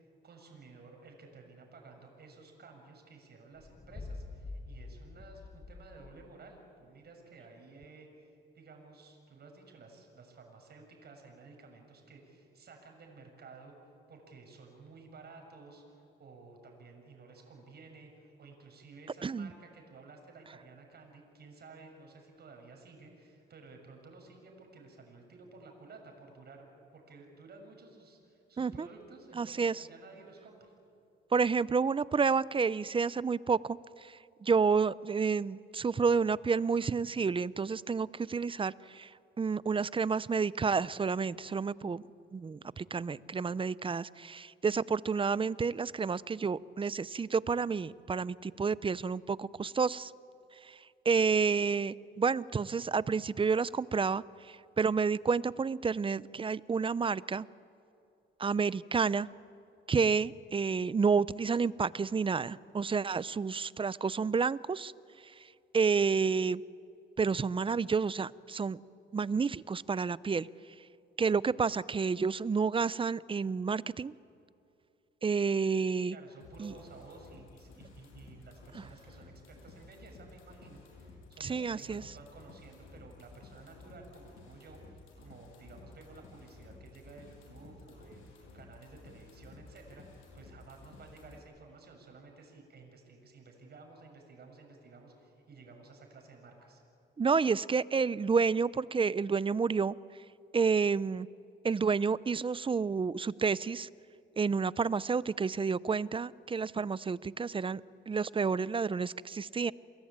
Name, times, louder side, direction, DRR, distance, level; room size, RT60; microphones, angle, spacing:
voice 1, 0.2-8.3 8.5-13.7 14.1-30.7 76.1-96.8, right 3 dB, 55° right, 2 dB, 6.5 m, -54 dB
sound 1, 3.6-6.4, left 3 dB, 30° left, 2.0 m, -46 dB
voice 2, 28.6-28.9 29.4-29.7 31.3-33.8 34.1-39.1 39.4-42.0 42.3-50.1 50.7-50.8 51.1-57.5 58.4-59.3 59.9-64.9 65.7-66.6 67.2-68.8 69.1-70.5 71.2-74.1 75.2-76.2 76.6-76.7 81.4-82.0 97.2-99.9 100.5-101.3 101.6-103.9 104.4-107.8 108.1-109.7, right 5 dB, 25° right, 19 dB, 0.6 m, -30 dB
sound 2, 76.4-91.4, left 3 dB, 90° left, 6.7 m, -54 dB
29.5 x 21.5 x 8.9 m, 2.7 s
cardioid pair, 90°, 20 cm